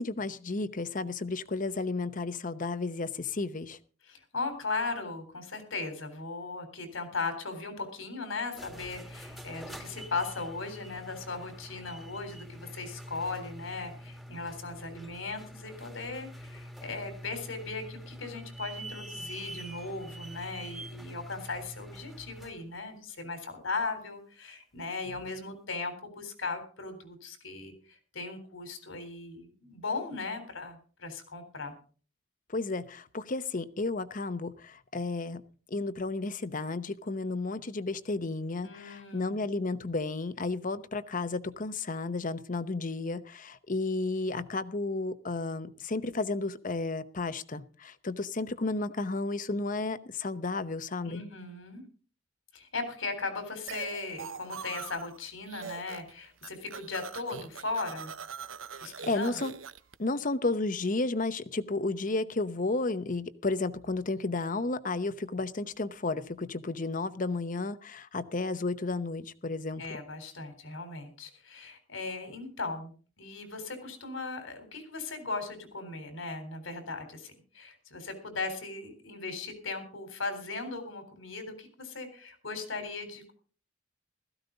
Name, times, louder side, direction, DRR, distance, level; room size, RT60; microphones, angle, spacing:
voice 1, 0.0-3.8 32.5-35.4 35.7-51.2 59.0-59.5 60.0-69.8, left 3 dB, 40° left, 14 dB, 0.8 m, -32 dB
voice 2, 4.0-31.7 38.6-39.4 51.0-51.8 52.5-58.1 58.8-59.4 69.8-72.9 73.2-83.3, left 3 dB, 85° left, 7 dB, 3.9 m, -38 dB
sound 1, 8.4-22.6, equal, ahead, 1.4 m, -45 dB
sound 2, 53.7-55.2 55.5-56.1 56.4-59.9, right 6 dB, 90° right, 0.8 m, -43 dB
16.0 x 14.5 x 3.9 m, 0.41 s
head